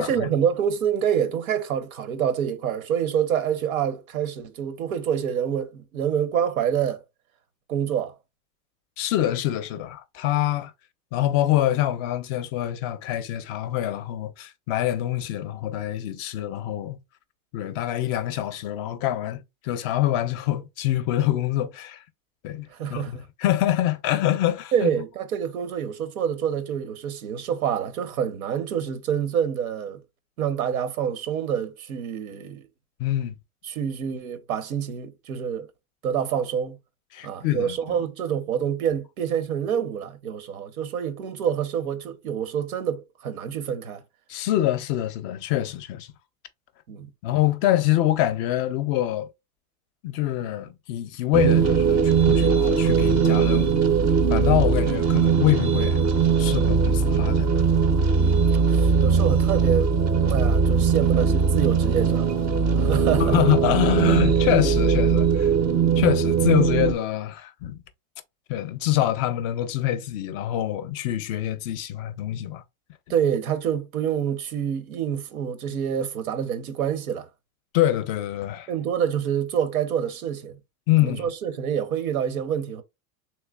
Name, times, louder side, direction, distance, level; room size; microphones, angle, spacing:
voice 1, 0.0-7.0 7.7-8.1 22.7-23.2 24.7-30.0 30.4-32.6 33.6-35.7 36.0-36.8 37.2-44.0 46.9-47.1 58.2-58.4 58.7-59.9 60.3-62.3 62.7-63.4 73.1-77.3 78.7-80.6 81.0-82.8, right 8 dB, 90° right, 0.8 m, -27 dB
voice 2, 9.0-10.7 11.1-17.0 17.5-22.0 22.4-24.9 33.0-33.3 37.1-37.8 44.3-46.1 47.2-49.3 50.0-53.8 54.3-56.0 56.4-57.6 63.2-65.5 66.0-67.8 68.5-72.6 77.7-78.7 80.9-81.3, left 13 dB, 40° left, 0.4 m, -25 dB
sound 1, 51.3-66.9, right 6 dB, 20° right, 0.4 m, -20 dB
3.1 x 3.1 x 2.2 m
supercardioid pair, 130°, 41 cm